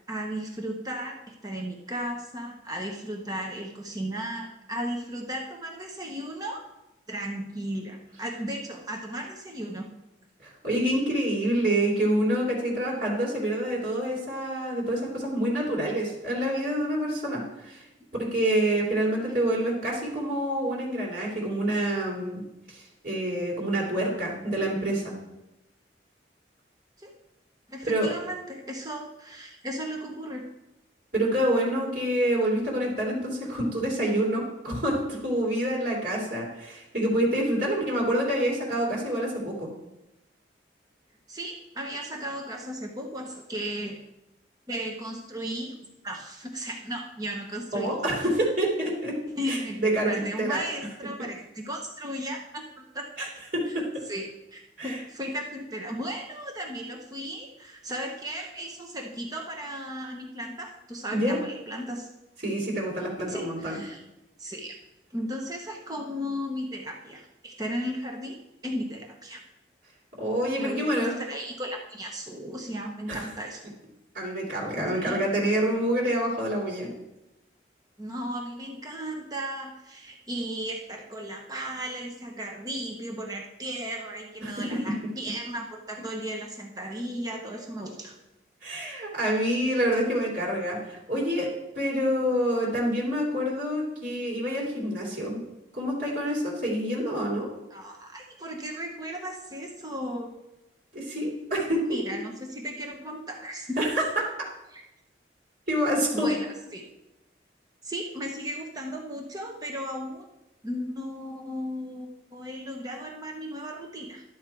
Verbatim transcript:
a disfrutar estar en mi casa, a disfrutar el cocinar, a disfrutar tomar desayuno tranquila. De hecho, a tomar desayuno. Oye, qué increíble que uno que esté trabajando se pierda de todas esas, de todas esas cosas muy naturales en la vida de una persona. Porque finalmente te vuelves casi como un engranaje, como una, eh, como una tuerca de la empresa. Sí, Pero, efectivamente, eso, eso es lo que ocurre. pero qué bueno que volviste a conectar entonces con tu desayuno, con tu vida en la casa, y que pudiste disfrutarlo, porque me acuerdo que habíais sacado casa igual hace poco. Sí, había sacado casa hace poco, así que eh, construí, no, o sea, no, yo no construí. ¿Cómo? De Contraté a un carpintera. maestro para que construya. Sí, fui carpintera. Bueno, también lo fui. ¿Sabes qué? Me hizo un cerquito para mis plantas. Tú sabes que amo ¿Ya? las plantas. Sí, sí, te gustan las plantas un Sí, montón. sí. Entonces esa es como mi terapia. Estar en el jardín es mi terapia. Oye, Me pero qué bueno. gusta estar ahí con las uñas sucias, me encanta eso. A mí me carga, me carga tener mugre abajo de la uña. No, a mí me encanta. Y estar con la pala y sacar ripio, poner tierra y que me duelan las piernas por estar todo el día en la sentadilla, todo eso me gusta. A mí la verdad es que me carga. Oye, pero también me acuerdo que iba a ir al gimnasio. ¿Cómo estáis con eso? ¿Seguís yendo o no? Ay, ¿por qué recuerdas eso? Eh, Sí. Mira, no sé si te quiero contar. ¿Qué pasó? Bueno, sí. Sí, me sigue gustando mucho, pero aún no he logrado armar mi nueva rutina.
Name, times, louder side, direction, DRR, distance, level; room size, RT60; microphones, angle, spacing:
voice 1, 0.1-6.6 7.1-9.9 19.3-19.4 27.0-27.1 27.7-30.5 37.9-38.0 41.3-44.0 44.7-45.8 46.0-48.0 49.4-53.3 53.7-53.8 54.1-62.1 63.3-64.0 64.4-64.8 65.1-68.4 68.6-69.4 70.6-73.6 75.0-75.2 78.0-88.2 97.7-100.3 101.9-103.8 104.7-104.8 106.1-106.8 107.8-110.2 110.6-114.2, equal, 20° right, 1 dB, 1.0 m, -35 dB
voice 2, 10.4-17.8 18.2-22.4 22.7-25.1 27.8-28.1 31.1-39.7 47.7-49.1 49.5-50.7 53.2-53.3 53.7-53.8 54.8-55.0 61.1-61.4 62.4-63.8 70.2-71.1 73.1-73.2 74.1-76.9 84.4-84.6 88.6-91.5 91.7-95.4 95.7-97.5 100.9-102.0 103.8-104.0 105.7-106.3, right 1 dB, 45° right, -3 dB, 3.3 m, -27 dB
12.0 x 7.4 x 4.5 m, 0.93 s
head